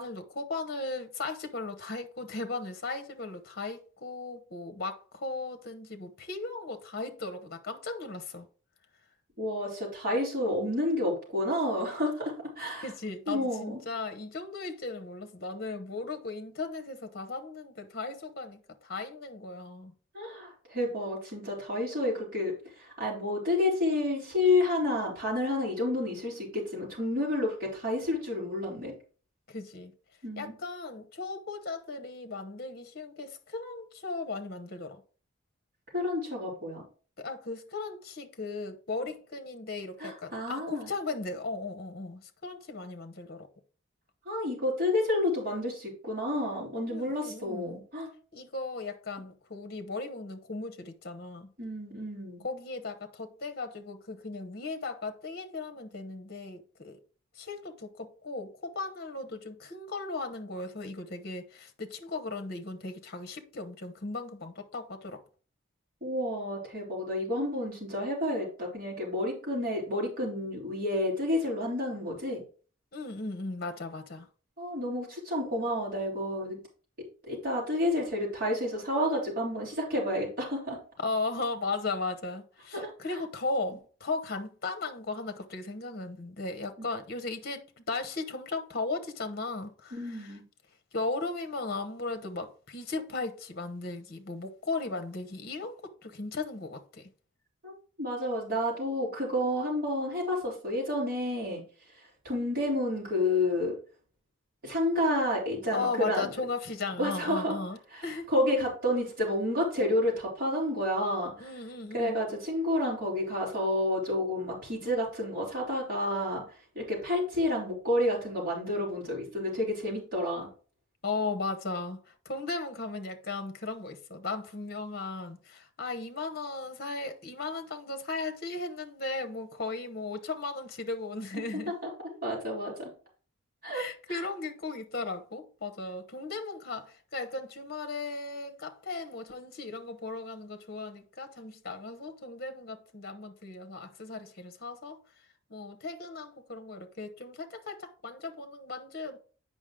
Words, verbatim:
바늘도 코바늘 사이즈별로 다 있고 대바늘 사이즈별로 다 있고 뭐 마커든지 뭐 필요한 거 다 있더라고. 나 깜짝 놀랐어. 와, 진짜 다이소에 없는 게 없구나. 그치? 나도 어. 진짜 이 정도일지는 몰랐어. 나는 모르고 인터넷에서 다 샀는데 다이소 가니까 다 있는 거야. 대박. 진짜 다이소에 그렇게, 아, 뭐, 뜨개질 실 하나, 바늘 하나 이 정도는 있을 수 있겠지만, 종류별로 그렇게 다 있을 줄은 몰랐네. 그지? 음. 약간 초보자들이 만들기 쉬운 게 스크런쳐 많이 만들더라. 크런처가 뭐야? 그- 아, 그 스크런치 그 머리끈인데 이렇게 약간 아 아, 곱창 밴드 어어어어 스크런치 많이 만들더라고. 아, 이거 뜨개질로도 만들 수 있구나. 완전 몰랐어. 응응응. 이거 약간 그 우리 머리 묶는 고무줄 있잖아. 음, 음. 거기에다가 덧대가지고 그 그냥 위에다가 뜨개질 하면 되는데 그 실도 두껍고 코바늘로도 좀 큰 걸로 하는 거여서 이거 되게 내 친구가 그러는데 이건 되게 자기 쉽게 엄청 금방금방 떴다고 하더라고. 우와, 대박. 나 이거 한번 진짜 해봐야겠다. 그냥 이렇게 머리끈에, 머리끈 위에 뜨개질로 한다는 거지? 응응응 맞아 맞아. 어, 너무 추천 고마워. 나 이거 이- 이따가 뜨개질 재료 다이소에서 사와가지고 한번 시작해봐야겠다. 어, 맞아, 맞아. 그리고 더, 더 간단한 거 하나 갑자기 생각났는데, 약간 요새 이제 날씨 점점 더워지잖아. 음. 여름이면 아무래도 막 비즈 팔찌 만들기, 뭐 목걸이 만들기, 이런 것도 괜찮은 것 같아. 맞아, 맞아. 나도 그거 한번 해봤었어. 예전에 동대문 그 상가 있잖아. 어, 맞아. 그런, 종합시장. 어, 어, 맞아. 어. 거기 갔더니 진짜 온갖 재료를 다 파는 거야. 응, 응, 응. 그래가지고 친구랑 거기 가서 조금 막 비즈 같은 거 사다가 이렇게 팔찌랑 목걸이 같은 거 만들어 본 적 있었는데 되게 재밌더라. 어, 맞아. 동대문 가면 약간 그런 거 있어. 난 분명한, 아, 이만 원 사, 이만 원 정도 사야지 했는데, 뭐 거의 뭐 오천만 원 지르고 오는 맞아, 맞아. 그런 게 꼭 있더라고. 맞아. 동대문 가, 그러니까 약간 주말에 카페 뭐 전시 이런 거 보러 가는 거 좋아하니까 잠시 나가서 동대문 같은 데 한번 들려서 액세서리 재료 사서 뭐 퇴근하고 그런 거 이렇게 좀 살짝살짝 만져보는, 만져,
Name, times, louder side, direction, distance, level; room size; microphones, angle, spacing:
voice 1, 0.0-8.5 12.8-19.9 29.5-29.9 30.4-35.0 37.2-43.5 46.9-47.8 48.3-51.5 52.4-57.0 57.4-65.2 72.9-74.3 81.0-87.6 87.9-90.4 90.9-97.1 105.7-108.3 111.4-112.2 121.0-131.7 133.7-145.0 145.5-149.2, left 3 dB, 50° left, 1.0 m, -37 dB
voice 2, 9.4-12.9 13.3-13.8 20.1-28.9 30.2-30.5 35.9-36.8 40.0-40.9 44.3-48.1 51.6-52.4 66.0-72.4 74.6-76.6 77.3-80.8 82.7-83.2 89.9-90.4 97.6-97.7 98.0-101.6 102.2-103.8 104.6-106.3 107.0-107.6 107.9-111.5 111.9-116.4 116.8-120.5 131.8-132.9 133.6-134.2, left 1 dB, 45° right, 3.6 m, -30 dB
8.2 x 5.5 x 3.7 m
head